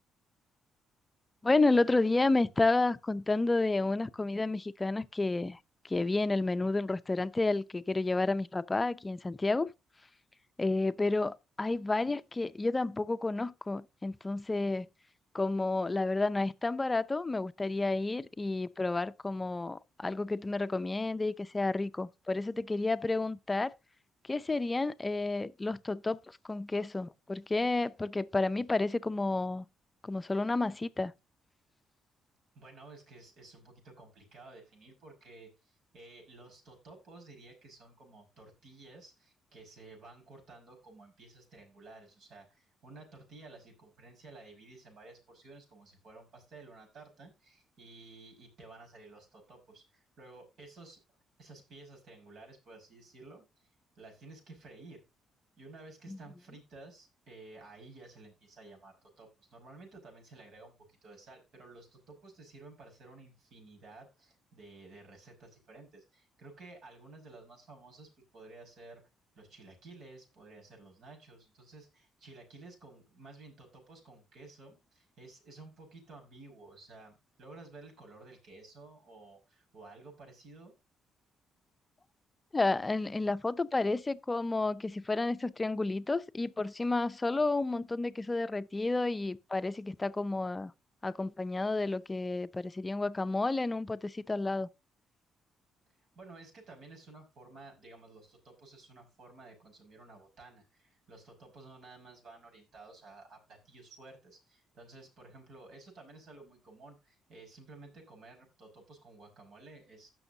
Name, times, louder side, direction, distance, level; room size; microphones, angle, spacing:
voice 1, 1.4-5.6 5.8-9.7 10.6-14.9 15.3-23.7 24.3-29.7 30.0-31.1 56.1-56.2 82.5-90.7 91.0-94.7, left 2 dB, 20° left, 0.6 m, -31 dB
voice 2, 32.5-51.0 51.4-53.5 54.0-55.0 55.6-60.7 61.0-69.0 69.4-80.7 96.2-110.1, right 3 dB, 70° right, 5.5 m, -53 dB
16.5 x 6.3 x 2.8 m
cardioid pair, 90°, 0 cm